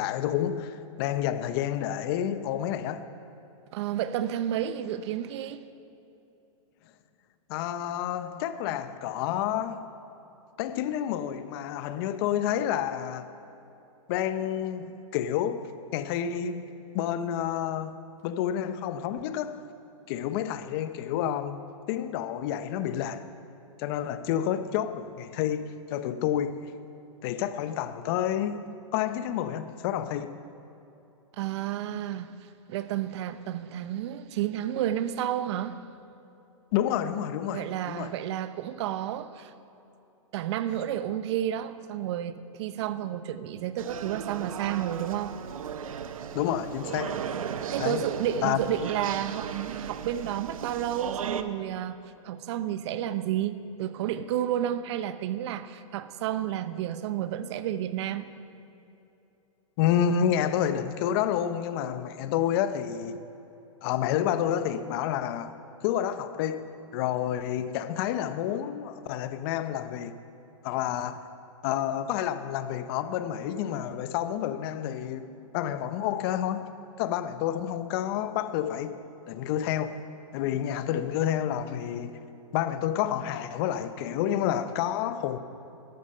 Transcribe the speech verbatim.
Tại tôi cũng đang dành thời gian để ôn mấy này á. Ờ, vậy tầm tháng mấy thì dự kiến thi? À, chắc là cỡ tháng chín tháng mười, mà hình như tôi thấy là đang kiểu ngày thi bên uh, bên tôi nó không thống nhất á, kiểu mấy thầy đang kiểu um, tiến độ dạy nó bị lệch, cho nên là chưa có chốt được ngày thi cho tụi tôi. Thì chắc khoảng tầm tới tháng chín tháng mười á sẽ bắt đầu thi. À, là tầm tháng tầm tháng chín tháng mười năm sau hả? Đúng rồi, đúng rồi, đúng rồi. Vậy là đúng rồi. Vậy là cũng có cả năm nữa để ôn thi đó, xong rồi thi xong xong rồi chuẩn bị giấy tờ các thứ là xong là sang rồi đúng không? Đúng rồi, chính xác. Thế có dự định à. dự định là học, học bên đó mất bao lâu, xong rồi uh, học xong thì sẽ làm gì, rồi có định cư luôn không, hay là tính là học xong làm việc xong rồi vẫn sẽ về Việt Nam? Ừ, nhà tôi thì định cư đó luôn, nhưng mà mẹ tôi á thì ờ, mẹ với ba tôi á thì bảo là cứ qua đó học đi, rồi cảm thấy là muốn về lại Việt Nam làm việc, hoặc là uh, có thể làm làm việc ở bên Mỹ, nhưng mà về sau muốn về Việt Nam thì ba mẹ vẫn ok thôi. Tức là ba mẹ tôi cũng không có bắt tôi phải định cư theo, tại vì nhà tôi định cư theo là vì ba mẹ tôi có họ hàng, với lại kiểu như là có hùng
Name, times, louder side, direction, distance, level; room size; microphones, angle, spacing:
voice 1, 0.0-3.1 7.5-9.9 10.6-13.3 14.1-16.7 16.9-18.0 18.2-19.7 20.1-21.6 21.9-23.2 23.8-26.6 27.2-28.6 28.9-30.4 36.7-38.1 46.3-47.3 47.8-48.0 48.4-48.6 59.8-63.2 63.8-65.5 65.8-70.1 70.6-71.2 71.6-76.7 77.0-79.0 79.3-80.0 80.3-82.2 82.5-85.4, left 10 dB, 45° left, 0.8 m, -29 dB
voice 2, 3.7-5.7 31.3-32.3 32.7-35.8 37.5-39.5 40.3-45.4 47.7-52.0 52.2-58.3, right 11 dB, 55° right, 0.8 m, -31 dB
sound 1, 43.8-51.4, right 7 dB, 85° right, 0.8 m, -36 dB
13.5 x 12.0 x 5.6 m
hypercardioid pair, 130°, 17 cm